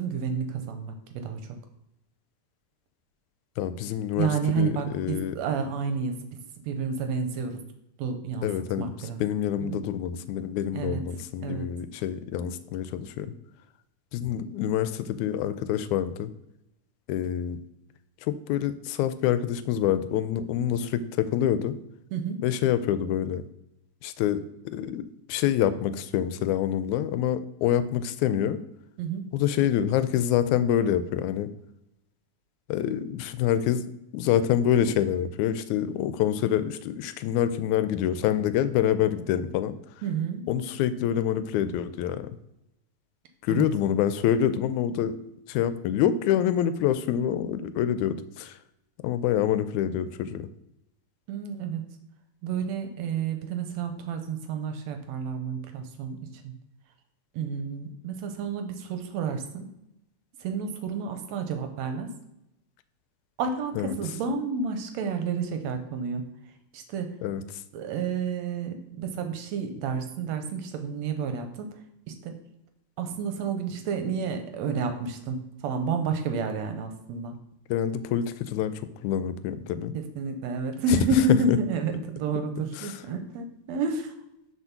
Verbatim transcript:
güvenini kazanmak gibi daha çok. Ya bizim Yani hani üniversitede bak biz e, e, aynıyız, biz birbirimize benziyoruz. Du evet hani yansıtmak benim biraz. yanımda durmalısın, benim benimle Evet, olmalısın gibi evet. bir şey yansıtmaya çalışıyor. Bizim üniversitede bir arkadaş vardı. E, Çok böyle saf bir arkadaşımız vardı. Onunla, onunla sürekli takılıyordu. Hı hı. Ve şey yapıyordu böyle. İşte e, bir şey yapmak istiyor mesela onunla ama o yapmak istemiyor. Hı hı. O da şey diyor. Herkes zaten böyle yapıyor. Hani e, bütün herkes zaten böyle şeyler yapıyor. İşte o konsere işte şu kimler kimler gidiyor. Sen de gel beraber gidelim falan. Hı hı. Onu sürekli öyle manipüle ediyordu ya. Evet. Görüyordum onu, ben söylüyordum ama o da şey yapmıyordu. Yok ya ne manipülasyonu, öyle, öyle diyordu. Ama bayağı manipüle ediyordu çocuğu. Hı, evet. Böyle e, bir de mesela bu tarz insanlar şey yaparlar manipülasyon için. Hmm, Mesela sen ona bir soru sorarsın. Senin o soruna asla cevap vermez. Alakasız Evet. bambaşka yerlere çeker konuyu. İşte Evet. eee, mesela bir şey dersin, dersin ki işte bunu niye böyle yaptın? İşte aslında sen o gün işte niye öyle yapmıştın falan, bambaşka bir yer yani aslında. Genelde politikacılar çok kullanır bu yöntemi. Kesinlikle evet. Evet, doğrudur.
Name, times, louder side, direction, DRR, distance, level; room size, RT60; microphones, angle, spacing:
voice 1, 0.0-1.6 4.2-7.6 8.0-8.5 8.8-9.2 9.7-9.8 10.7-11.0 11.4-11.7 22.1-22.4 29.0-29.3 40.0-40.4 43.5-43.7 51.3-51.9 52.4-56.5 57.3-59.7 60.4-62.1 63.4-66.3 66.7-67.2 67.7-71.8 72.1-72.4 73.0-77.4 79.9-84.1, right 4 dB, 75° right, 7 dB, 1.8 m, -30 dB
voice 2, 3.6-4.3 4.6-5.4 8.4-8.9 9.2-13.3 14.1-16.3 17.1-17.6 18.2-21.8 22.4-23.5 24.0-28.6 29.3-31.5 32.7-33.9 34.1-39.7 40.5-42.4 43.4-45.2 45.5-48.6 49.0-50.5 63.8-63.9 67.2-67.4 77.7-79.9 81.5-81.6 82.8-83.0, left 10 dB, 85° left, 12 dB, 1.9 m, -26 dB
6.9 x 4.3 x 5.8 m, 0.85 s
omnidirectional pair, 3.4 m